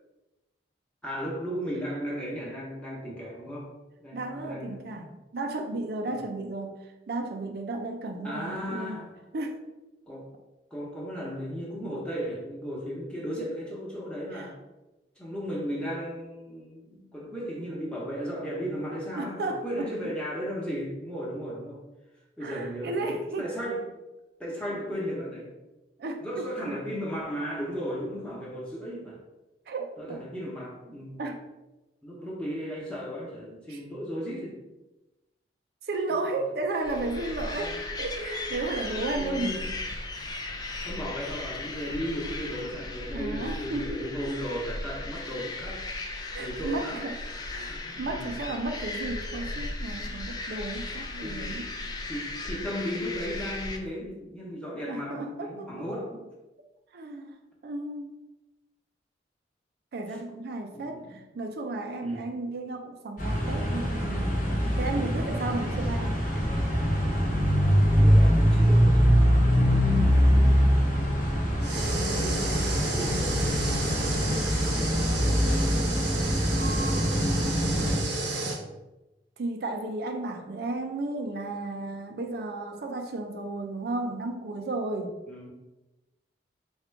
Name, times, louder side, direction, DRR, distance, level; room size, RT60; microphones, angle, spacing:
voice 1, 1.0-3.7 4.0-4.9 6.0-6.2 8.2-9.1 10.1-10.3 10.7-14.5 15.2-21.8 22.4-23.8 24.4-25.5 26.2-29.2 30.0-31.2 32.0-34.6 37.5-37.7 39.1-39.7 40.8-45.8 46.4-47.1 47.7-48.4 51.2-56.2 60.1-60.2 60.7-61.2 62.0-62.3 64.9-65.2 67.6-70.4 71.6-73.3 73.8-75.0 85.3-85.5, equal, 5° left, -5 dB, 0.9 m, -36 dB
voice 2, 4.1-9.0 9.3-9.6 14.3-14.5 19.2-19.9 22.4-23.5 26.0-26.8 29.7-30.2 31.2-31.4 33.7-33.8 35.8-39.6 43.1-44.2 46.3-47.2 47.5-51.7 54.9-55.9 56.9-57.4 57.6-58.1 59.9-64.4 64.8-66.2 79.4-85.2, right 2 dB, 60° right, 4 dB, 0.4 m, -33 dB
sound 1, 36.8-53.8, left 2 dB, 20° left, 0.3 m, -36 dB
sound 2, 63.2-78.0, equal, 50° left, 0.9 m, -23 dB
sound 3, 71.6-78.6, right 2 dB, 85° right, 0.8 m, -31 dB
3.6 x 2.3 x 4.5 m, 1.0 s
head